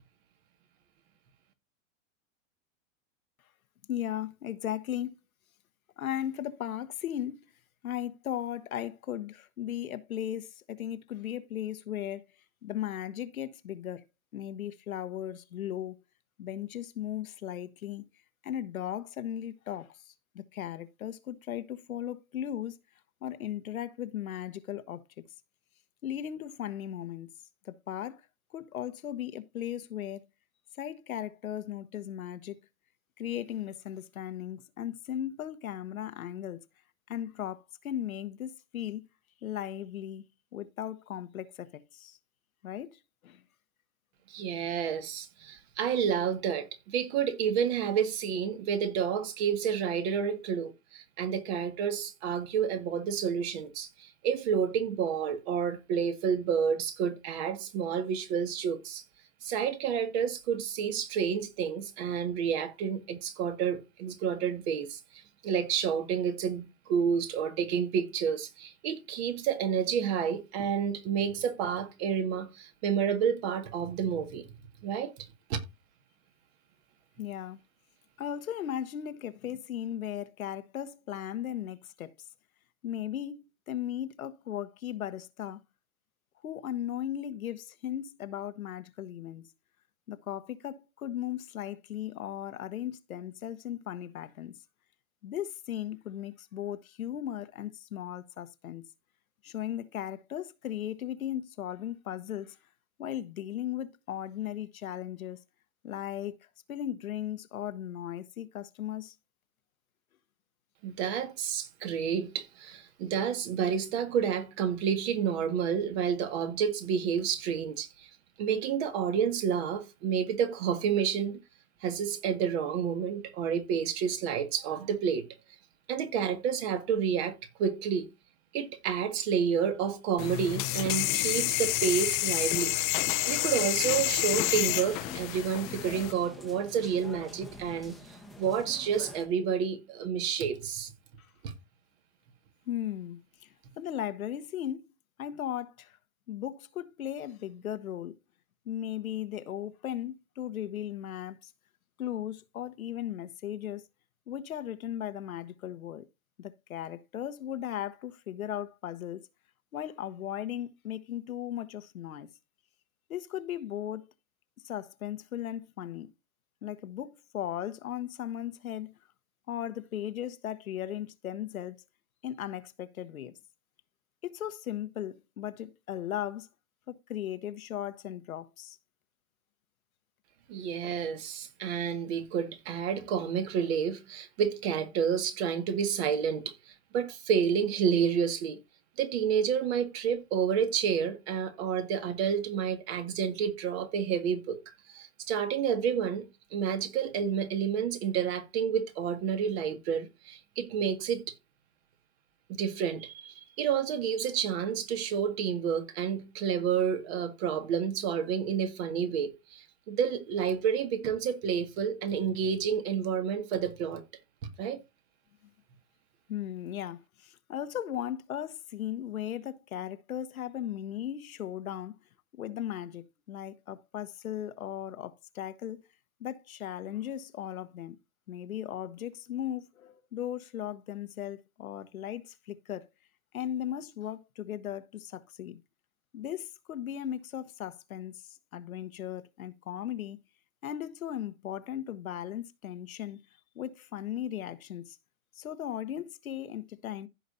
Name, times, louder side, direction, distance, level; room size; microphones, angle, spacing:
voice 1, 3.9-5.1 6.0-7.4 7.8-12.2 12.6-14.0 14.3-16.0 16.4-18.1 18.4-22.8 23.2-25.0 26.0-27.3 27.6-28.2 28.5-30.2 30.8-32.6 33.2-36.6 37.1-39.1 39.4-42.2 42.6-43.4 77.2-77.6 78.2-82.1 82.8-85.6 86.4-89.5 90.1-94.6 95.2-98.8 99.4-102.6 103.0-105.4 105.8-106.4 106.7-109.1 141.2-141.3 142.7-144.8 145.2-146.0 146.3-148.2 148.7-151.5 152.0-153.8 154.3-156.1 156.4-159.2 159.7-162.3 163.1-164.1 164.6-166.1 166.6-169.0 169.5-171.8 172.2-173.4 174.2-176.5 176.9-178.8 216.3-222.0 222.3-225.8 226.2-228.0 228.3-232.9 233.3-235.6 236.1-240.2 240.6-243.2 243.5-245.0 245.3-247.1, left 11 dB, 80° left, 1.1 m, -37 dB
voice 2, 44.3-59.0 59.4-74.5 74.8-75.6 110.8-118.1 118.4-121.4 121.8-125.3 125.9-128.1 128.5-132.7 133.2-137.9 138.4-140.9 180.5-188.6 189.0-194.6 194.9-196.3 196.5-201.3 202.5-214.0 214.6-214.8, right 7 dB, 50° right, 1.9 m, -30 dB
sound 1, 130.2-136.1, left 21 dB, 40° left, 0.7 m, -29 dB
sound 2, 134.1-139.3, left 2 dB, ahead, 1.0 m, -46 dB
15.5 x 5.1 x 2.6 m
hypercardioid pair, 125°, 41 cm